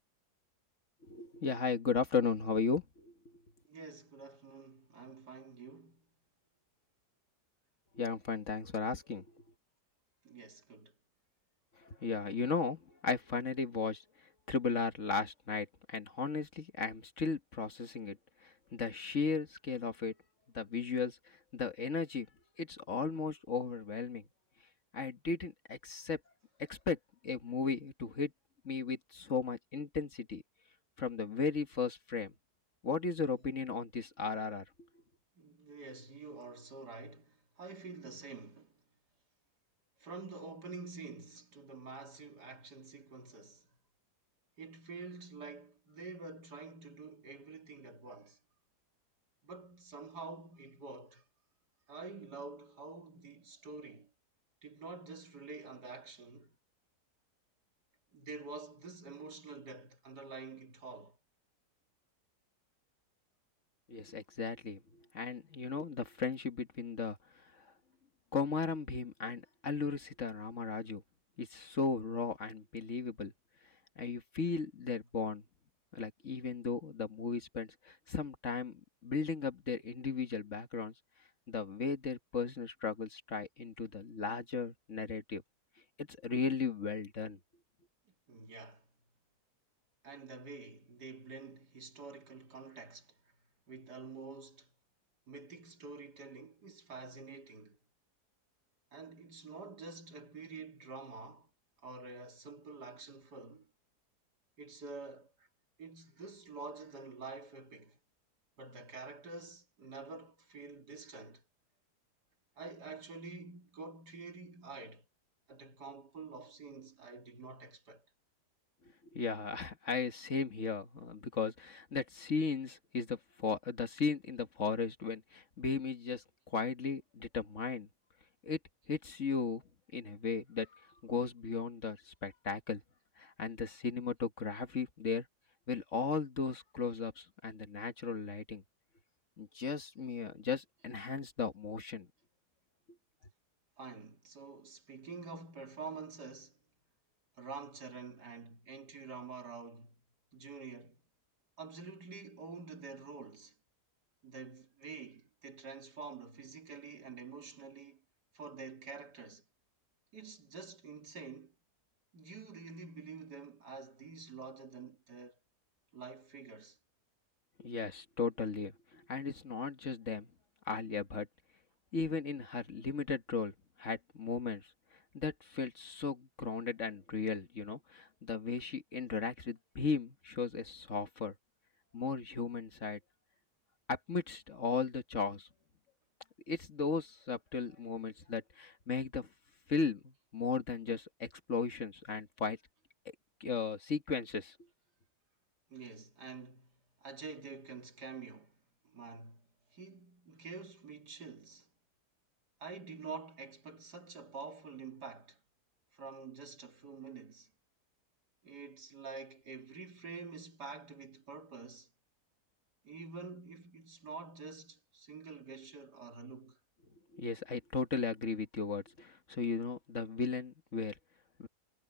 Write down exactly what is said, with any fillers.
Yeah, hi, good afternoon. How are you? Yes, good afternoon. I'm fine. You? Yeah, I'm fine. Thanks for asking. Yes, good. Yeah, you know, I finally watched Triple R last night, and honestly, I'm still processing it. The sheer scale of it, the visuals, the energy, it's almost overwhelming. I didn't accept, expect a movie to hit me with so much intensity from the very first frame. What is your opinion on this R R R? Yes, you are so right. I feel the same. From the opening scenes to the massive action sequences, it felt like they were trying to do everything at once. But somehow it worked. I loved how the story did not just rely on the action, there was this emotional depth underlying it all. Yes, exactly. And you know, the friendship between the Komaram Bhim and Alluri Sita Ramaraju is so raw and believable, and you feel their bond. Like, even though the movie spends some time building up their individual backgrounds, the way their personal struggles tie into the larger narrative, it's really well done. Yeah. And the way they blend historical context with almost mythic storytelling is fascinating. And it's not just a period drama or a simple action film. It's a it's this larger than life epic. But the characters never feel distant. I actually got teary eyed at a couple of scenes I did not expect. Yeah, I same here uh, because that scenes is the for the scene in the forest when Bhim is just quietly determined. It hits you in a way that goes beyond the spectacle, and the cinematography there, well, all those close-ups and the natural lighting just mere just enhance the motion. Fine. So speaking of performances, Ram Charan and N T Rama Rao Junior absolutely owned their roles. The way they transformed physically and emotionally for their characters. It's just insane. You really believe them as these larger than their life figures. Yes, totally. And it's not just them. Alia Bhatt, even in her limited role, had moments that felt so grounded and real, you know. The way she interacts with Bhim shows a softer, more human side amidst all the chaos. It's those subtle moments that make the film more than just explosions and fight uh, sequences. Yes, and Ajay Devgan's cameo, man, he gives me chills. I did not expect such a powerful impact from just a few minutes. It's like every frame is packed with purpose, even if it's not just single gesture or a look. Yes, I totally agree with your words. So, you know, the villain were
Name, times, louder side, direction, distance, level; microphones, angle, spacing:
voice 1, 1.0-3.1 8.0-9.3 11.8-14.0 14.5-18.2 18.4-20.1 20.5-22.3 22.6-24.2 24.9-26.2 26.7-27.0 27.2-28.3 28.6-30.4 31.0-32.3 32.8-34.6 63.9-64.8 65.1-67.2 68.3-71.0 71.4-73.3 74.0-75.4 75.9-80.9 81.5-85.4 86.0-87.4 119.1-127.9 128.4-128.6 128.9-129.6 129.9-132.8 133.2-135.3 135.7-138.6 139.4-142.1 167.6-170.3 170.7-171.3 171.9-173.5 173.8-174.7 175.1-181.3 181.9-183.0 183.9-185.5 186.5-189.3 189.7-192.6 193.4-194.6 217.1-220.9 221.4-221.5, left 5 dB, 50° left, 1.8 m, -36 dB
voice 2, 3.7-6.1 10.2-10.9 33.3-33.4 35.4-38.7 40.0-43.7 44.6-48.4 49.4-51.2 51.9-54.1 54.6-56.5 58.1-61.2 88.3-88.9 90.0-93.1 93.7-94.7 95.3-97.8 98.9-101.5 101.8-103.7 104.6-105.5 105.8-108.0 108.6-111.4 112.6-115.0 115.5-118.0 143.8-146.6 147.4-150.0 150.3-151.0 151.6-153.5 154.2-158.0 158.3-159.4 160.1-161.6 162.1-165.4 165.9-166.8 195.7-196.7 197.0-198.6 198.8-201.7 202.6-205.4 205.9-207.5 208.4-211.9 212.8-216.6, right 4 dB, 80° right, 3.3 m, -48 dB
omnidirectional pair, 1.8 m